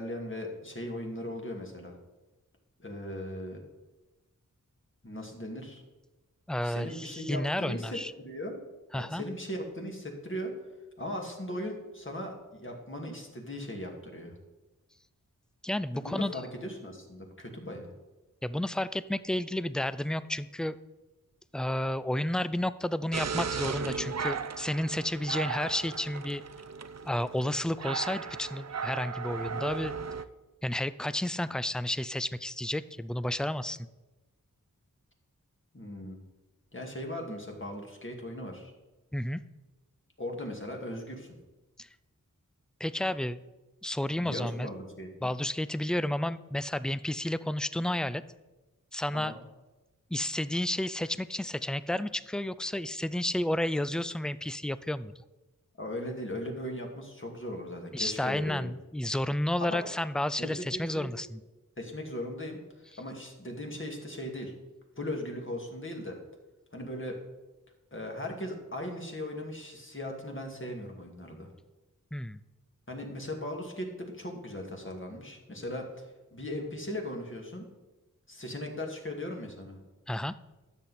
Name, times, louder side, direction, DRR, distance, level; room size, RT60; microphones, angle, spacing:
voice 1, 0.0-2.0 2.8-3.6 5.0-5.8 6.6-8.6 8.9-10.5 11.0-14.4 15.9-17.9 35.7-36.2 36.7-38.7 40.2-41.3 44.2-45.3 49.1-49.4 55.8-58.7 59.6-59.9 60.4-61.1 61.8-64.5 65.0-66.2 66.7-67.2 67.9-71.5 72.9-77.7 78.3-79.8, left 1 dB, 35° left, 1 dB, 2.2 m, -38 dB
voice 2, 6.5-8.1 8.9-9.2 15.6-16.4 18.4-20.8 21.5-26.4 27.0-29.9 30.6-33.9 39.1-39.4 41.8-41.9 42.8-43.4 43.8-44.7 45.2-48.2 48.9-49.3 50.1-55.1 57.9-61.4 72.1-72.4 80.1-80.3, left 1 dB, ahead, 16 dB, 0.4 m, -31 dB
sound 1, 23.1-30.2, right 6 dB, 50° right, 0.6 m, -36 dB
12.5 x 8.2 x 4.2 m, 1.1 s
wide cardioid pair, 55°, 33 cm